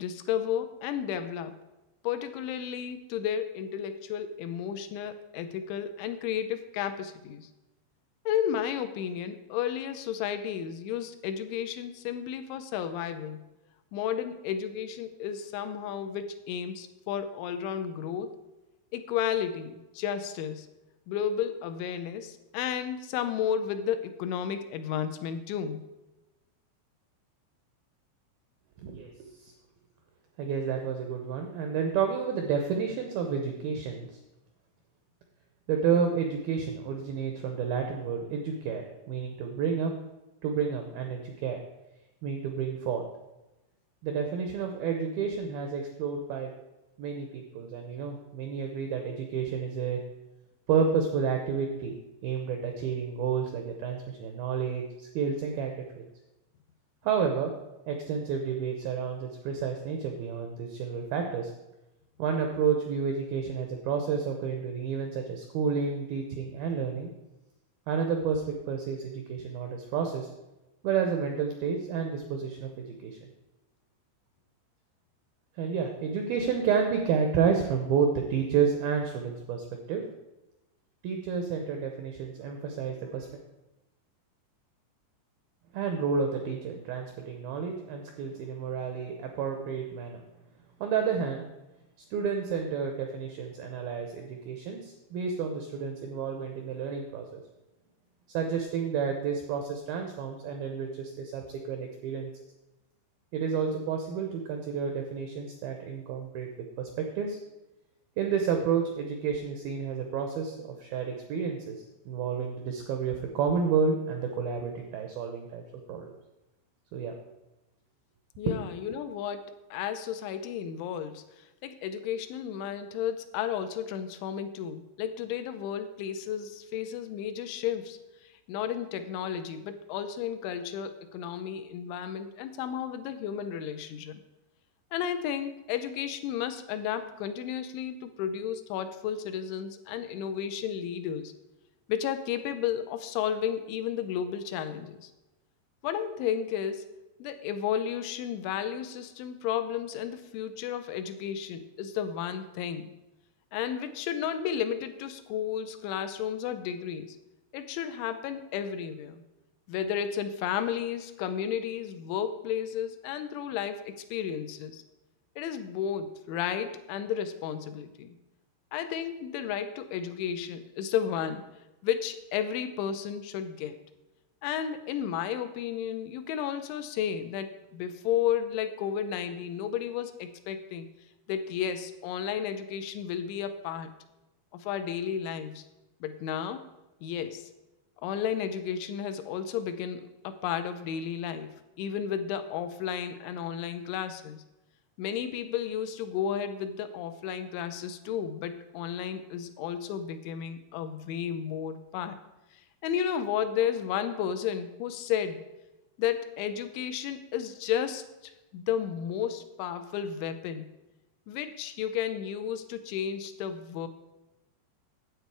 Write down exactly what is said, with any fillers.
discover, and develop, particularly to their intellectual, emotional, ethical, and creative capacities. In my opinion, earlier societies used education simply for survival. Modern education is somehow which aims for all round growth, equality, justice, global awareness, and some more with the economic advancement too. Yes. I guess that was a good one. And then talking about the definitions of educations, the term education originates from the Latin word educare, meaning to bring up, to bring up, and educare, meaning to bring forth. The definition of education has explored by many peoples, and you know, many agree that education is a purposeful activity aimed at achieving goals like the transmission of knowledge, skills, and character traits. However, extensive debate surrounds its precise nature beyond these general factors. One approach views education as a process occurring during events such as schooling, teaching, and learning. Another perspective perceives education not as process, but as a mental state and disposition of education. And yeah, education can be characterized from both the teachers and students' perspective. Teacher-centered definitions emphasize the perspective and role of the teacher, transmitting knowledge and skills in a morally appropriate manner. On the other hand, student centered definitions analyze educations based on the student's involvement in the learning process, suggesting that this process transforms and enriches the subsequent experiences. It is also possible to consider definitions that incorporate with perspectives. In this approach, education is seen as a process of shared experiences involving the discovery of a common world and the collaborative type solving types of problems. So yeah. Yeah, you know what? As society evolves, like educational methods are also transforming too. Like today, the world places faces major shifts, not in technology, but also in culture, economy, environment, and somehow with the human relationship. And I think education must adapt continuously to produce thoughtful citizens and innovation leaders, which are capable of solving even the global challenges. What I think is the evolution, value system problems, and the future of education is the one thing, and which should not be limited to schools, classrooms, or degrees. It should happen everywhere, whether it's in families, communities, workplaces, and through life experiences. It is both right and the responsibility. I think the right to education is the one which every person should get. And in my opinion, you can also say that before like COVID nineteen, nobody was expecting that yes, online education will be a part of our daily lives. But now, yes, online education has also become a part of daily life, even with the offline and online classes. Many people used to go ahead with the offline classes too, but online is also becoming a way more part. And you know what? There's one person who said that education is just the most powerful weapon which you can use to change the world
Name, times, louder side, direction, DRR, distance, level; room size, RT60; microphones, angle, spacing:
voice 1, 0.0-1.6 2.0-7.5 8.3-13.5 13.9-18.3 18.9-20.7 21.1-25.8 118.4-121.2 121.6-128.0 128.5-134.2 134.9-141.3 141.9-145.1 145.8-146.9 147.2-152.9 153.5-157.2 157.5-159.2 159.7-164.8 165.4-168.1 168.7-171.4 171.8-173.8 174.4-180.9 181.3-183.9 184.5-185.6 186.0-186.6 187.0-187.5 188.0-194.4 195.0-202.2 202.8-205.4 206.0-210.7 211.3-213.9, left 9 dB, 85° left, 10 dB, 3.0 m, -33 dB
voice 2, 28.8-29.5 30.4-34.1 35.7-39.9 40.4-41.6 42.2-43.0 44.0-46.5 47.0-50.0 50.7-51.9 52.2-56.1 57.0-57.5 57.9-61.5 62.2-67.1 67.9-70.3 70.8-73.2 75.6-80.0 81.0-83.4 85.7-90.2 90.8-91.4 92.1-97.4 98.3-102.3 103.3-106.5 106.8-107.4 108.2-111.8 112.1-115.6 115.9-116.1 116.9-117.1 118.5-118.6, right 6 dB, 85° right, 4 dB, 2.1 m, -30 dB
9.8 x 7.9 x 4.7 m, 0.99 s
omnidirectional pair, 5.4 m